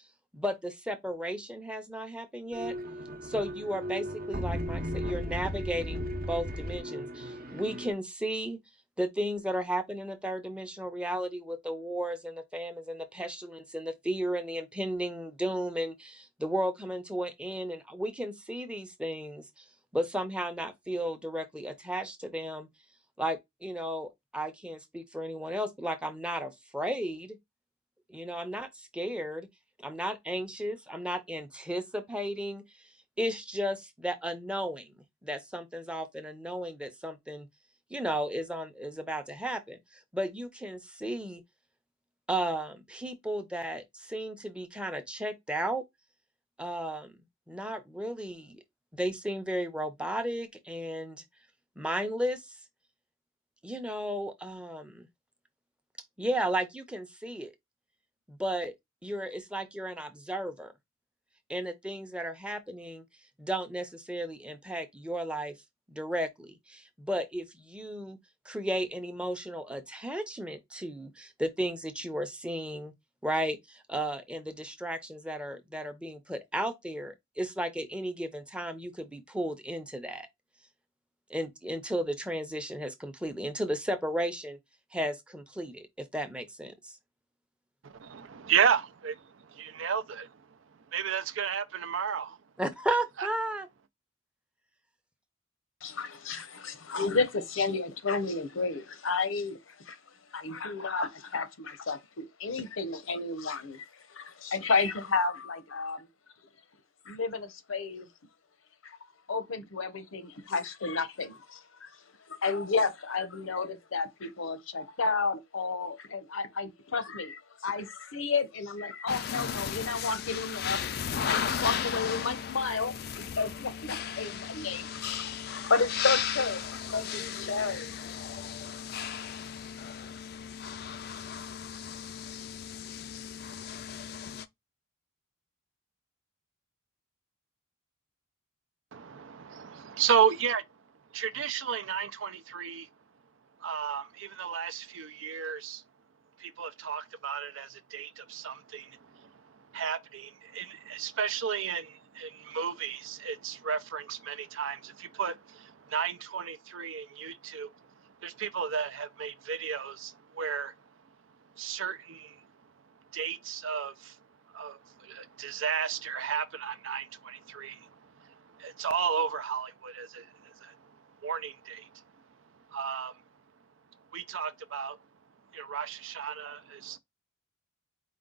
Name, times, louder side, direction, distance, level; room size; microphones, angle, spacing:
voice 1, 0.3-2.8 3.2-8.6 9.0-19.6 19.9-22.7 23.2-27.4 28.1-29.5 29.8-32.6 33.2-35.0 35.2-37.5 37.9-41.4 42.3-45.9 46.6-47.1 47.5-48.6 48.9-51.2 51.8-52.5 53.6-55.1 56.2-57.5 58.3-58.7 59.0-60.7 61.5-63.0 63.4-65.6 65.9-68.2 68.5-72.9 73.2-80.3 81.3-84.6 84.9-87.0 92.6-93.7, right 1 dB, 5° right, 0.6 m, -34 dB
sound 1, 2.5-7.9, equal, 45° right, 0.8 m, -36 dB
voice 2, 87.8-90.4 90.9-92.4 93.2-93.3 138.9-140.6 141.1-142.9 143.6-145.8 146.4-160.7 161.6-162.5 163.1-164.2 164.5-172.0 172.7-173.2 174.1-175.0 175.5-177.0, right 7 dB, 75° right, 0.5 m, -33 dB
voice 3, 95.8-99.6 99.9-100.0 100.3-103.8 104.1-106.1 107.1-108.1 108.8-109.0 109.3-111.9 112.3-120.8 121.2-127.9, left 4 dB, 85° left, 0.8 m, -31 dB
sound 2, 119.1-134.4, left 8 dB, 50° left, 0.3 m, -35 dB
4.9 x 2.3 x 3.7 m
head